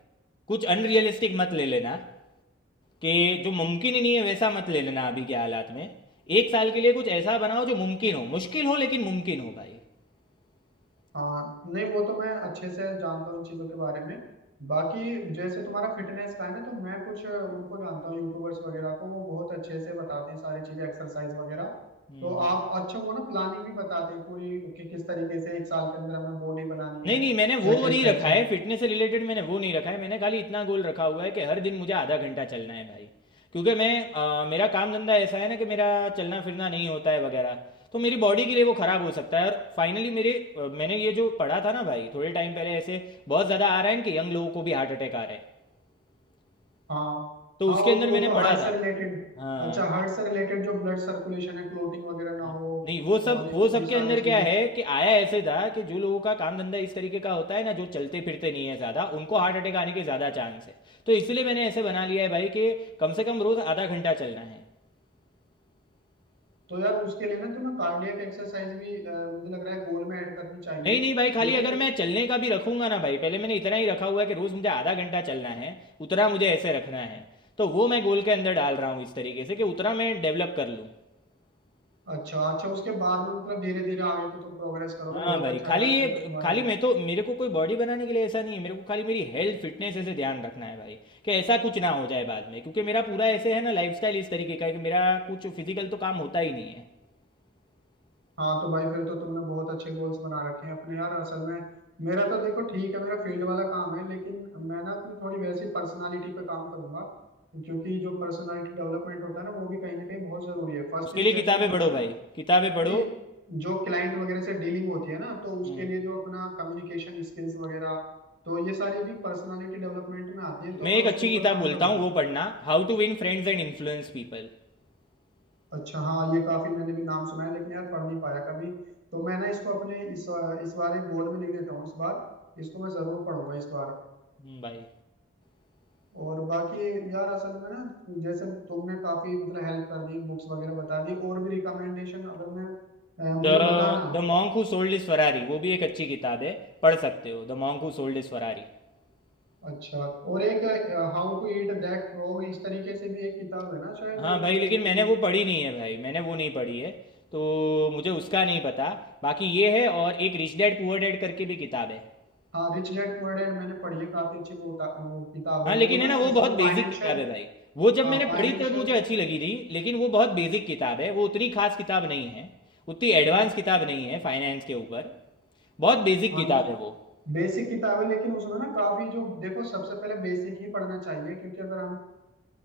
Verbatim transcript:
कुछ अनरियलिस्टिक मत ले लेना कि जो मुमकिन ही नहीं है वैसा मत ले लेना अभी के हालात में। एक साल के लिए कुछ ऐसा बनाओ जो मुमकिन हो, मुश्किल हो लेकिन मुमकिन हो भाई। हाँ नहीं, वो तो मैं अच्छे से जानता हूँ चीज़ों के बारे में। बाकी जैसे तुम्हारा फिटनेस का है ना, तो मैं कुछ उनको जानता हूँ यूट्यूबर्स वगैरह को, वो बहुत अच्छे से बताते हैं सारी चीज़ें, एक्सरसाइज वगैरह। तो हम्म। आप अच्छा वो ना प्लानिंग भी बताते हैं पूरी कि किस तरीके से एक साल के अंदर हमें बॉडी बनानी नहीं है नहीं, मैंने वो या किस नहीं टाइप रखा से। है फिटनेस से रिलेटेड, मैंने वो नहीं रखा है। मैंने खाली इतना गोल रखा हुआ है कि हर दिन मुझे आधा घंटा चलना है भाई। क्योंकि मैं अ, मेरा काम धंधा ऐसा है ना कि मेरा चलना फिरना नहीं होता है वगैरह, तो मेरी बॉडी के लिए वो खराब हो सकता है। और फाइनली मेरे अ, मैंने ये जो पढ़ा था ना भाई थोड़े टाइम पहले, ऐसे बहुत ज़्यादा आ रहा है कि यंग लोगों को भी हार्ट अटैक आ रहे हैं, हाँ तो हाँ, उसके वो अंदर वो मैंने तो पढ़ा हार्ट था। से रिलेटेड। अच्छा, हाँ। हार्ट से रिलेटेड जो ब्लड सर्कुलेशन है, क्लोटिंग वगैरह ना हो, नहीं वो सब, और वो सब ये के सारी अंदर क्या चीजें। है कि आया ऐसे था कि जो लोगों का काम धंधा इस तरीके का होता है ना, जो चलते फिरते नहीं है ज़्यादा, उनको हार्ट अटैक आने के ज़्यादा चांस है। तो इसलिए मैंने ऐसे बना लिया है भाई कि कम से कम रोज़ आधा घंटा चलना है। तो यार उसके लिए ना तुम्हें कार्डियक एक्सरसाइज भी अ, मुझे लग रहा है गोल में ऐड करनी नहीं चाहिए। नहीं भाई, खाली अगर मैं क्योंकि चलने का भी रखूंगा ना भाई, पहले मैंने इतना ही रखा हुआ है कि रोज़ मुझे आधा घंटा चलना है, उतना मुझे ऐसे रखना है। तो वो मैं गोल के अंदर डाल रहा हूँ इस तरीके से कि उतना मैं डेवलप कर लूँ। अच्छा अच्छा, उसके बाद में मतलब धीरे धीरे आगे तो तुम प्रोग्रेस करोगे, हाँ बहुत भाई, अच्छा खाली ये खासा तुम्हारा। खाली मैं तो, मेरे को कोई बॉडी बनाने के लिए ऐसा नहीं है, मेरे को खाली मेरी हेल्थ फिटनेस ऐसे ध्यान रखना है भाई कि ऐसा कुछ ना हो जाए बाद में। क्योंकि मेरा पूरा ऐसे है ना लाइफस्टाइल इस तरीके का है कि मेरा कुछ फिजिकल तो काम होता ही नहीं है। हाँ तो भाई फिर तो तुमने बहुत अच्छे गोल्स बना रखे हैं अपने यार। असल में मेरा तो देखो ठीक है, मेरा फील्ड वाला काम है, लेकिन मैं ना अपनी थोड़ी वैसी पर्सनालिटी पे काम करूंगा, क्योंकि जो पर्सनालिटी डेवलपमेंट होता है ना, वो भी कहीं ना कहीं बहुत जरूरी है। फर्स्ट उसके लिए स्टेप किताबें पढ़ो भाई, किताबें पढ़ो। ये जो क्लाइंट वगैरह से डीलिंग होती है ना, तो उसके हम्म। लिए जो अपना कम्युनिकेशन स्किल्स वगैरह, तो ये सारी भी पर्सनालिटी डेवलपमेंट में आती है, तो मैं एक मैं अच्छी उसके ऊपर किताब काम बोलता हूँ, वो करूंगा। पढ़ना, how to win friends and influence people. अच्छा हाँ, ये काफी मैंने भी नाम सुना है, लेकिन यार पढ़ नहीं पाया कभी। तो मैं ना इसको अपने इस इस बार एक गोल में लिख देता हूँ, इस बार इसको मैं जरूर पढ़ूंगा इस बार। भाई और बाकी यार असल में ना, जैसे तुमने काफी मतलब हेल्प कर दी, बुक्स वगैरह बता दी, और भी रिकमेंडेशन अगर मैं अ, द मुझे बताना। The monk who sold his Ferrari, वो भी एक अच्छी किताब है, पढ़ सकते हो, the monk who sold his Ferrari. अच्छा, और एक how to eat that frog, इस तरीके से भी एक किताब है ना शायद, हाँ भाई, लेकिन मैंने वो पढ़ी नहीं है भाई, मैंने वो नहीं पढ़ी है, तो मुझे उसका नहीं पता। बाकी ये है, और एक रिच डैड पुअर डैड करके भी किताब है। हाँ रिच डैड पुअर डैड मैंने पढ़ी है, काफी अच्छी वो का- वो किताब हाँ है वो लेकिन है ना, ना, वो बहुत इसको बेसिक किताब फाइनेंशियल, है भाई। वो जब मैंने पढ़ी तब मुझे फाइनेंशियल। अच्छी लगी थी, लेकिन वो बहुत बेसिक किताब है, वो उतनी खास किताब नहीं है, उतनी एडवांस किताब नहीं है फाइनेंस के ऊपर, बहुत बेसिक हाँ किताब है वो। बेसिक किताब है, लेकिन उसमें ना काफी जो देखो, सबसे पहले बेसिक ही पढ़ना चाहिए, क्योंकि अगर हम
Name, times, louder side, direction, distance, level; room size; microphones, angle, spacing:
voice 1, 0.5-2.1 3.0-5.9 6.3-9.8 22.1-22.3 27.0-33.1 33.5-37.6 37.9-45.4 47.6-48.7 49.4-49.8 52.8-64.6 70.8-77.2 77.6-80.9 85.1-91.0 91.2-96.8 111.2-113.1 115.7-115.9 120.8-124.5 134.4-134.9 143.4-148.7 154.2-157.0 157.3-162.1 165.7-167.4 167.8-172.5 172.9-175.1 175.8-176.9, left 2 dB, 25° left, 0.7 m, -26 dB
voice 2, 11.1-14.2 14.6-21.7 22.2-27.2 27.6-28.4 46.9-47.3 47.7-49.3 49.6-52.8 53.2-54.4 66.7-71.0 71.4-71.7 82.1-86.6 98.4-101.6 102.0-107.1 107.5-112.0 112.8-113.1 113.5-118.0 118.5-122.0 125.7-128.8 129.1-132.2 132.6-134.0 136.1-142.7 143.2-144.2 149.6-155.1 162.5-167.3 168.0-168.9 173.3-173.4 176.3-176.6 177.3-182.0, right 1 dB, 65° right, 4.4 m, -31 dB
19.5 x 11.0 x 5.3 m
head